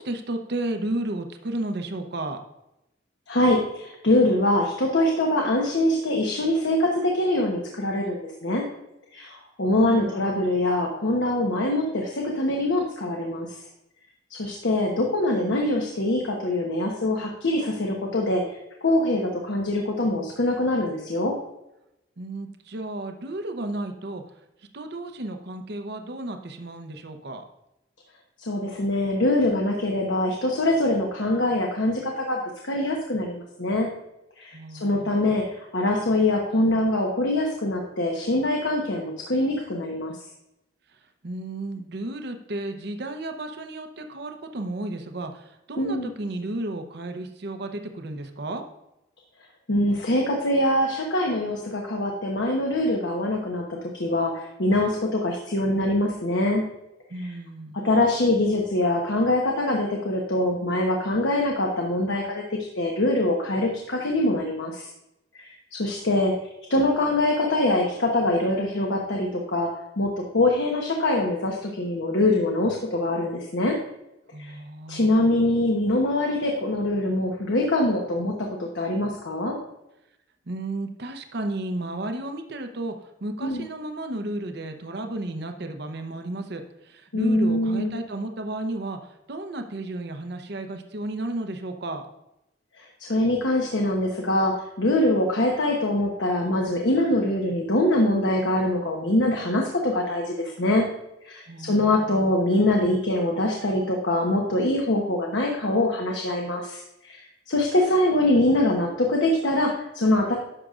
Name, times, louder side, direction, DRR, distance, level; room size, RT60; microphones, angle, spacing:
voice 1, 0.0-2.4 9.7-10.4 22.2-24.2 24.7-27.4 34.5-35.3 41.2-48.6 57.1-57.8 74.3-75.3 80.5-89.0 89.3-92.0 101.5-102.3, right 2 dB, 60° right, 6 dB, 0.7 m, -33 dB
voice 2, 3.3-8.6 9.1-13.6 14.3-18.4 18.8-21.3 28.4-33.9 34.4-40.1 45.8-46.1 49.7-53.6 53.9-56.6 57.2-57.3 57.7-64.9 65.3-66.3 66.7-69.7 70.0-73.7 74.4-74.6 74.9-79.6 83.4-83.6 87.1-87.9 92.8-100.8 101.2-110.4, left 1 dB, 75° left, 0 dB, 1.1 m, -24 dB
11.0 x 6.6 x 2.5 m, 0.89 s
head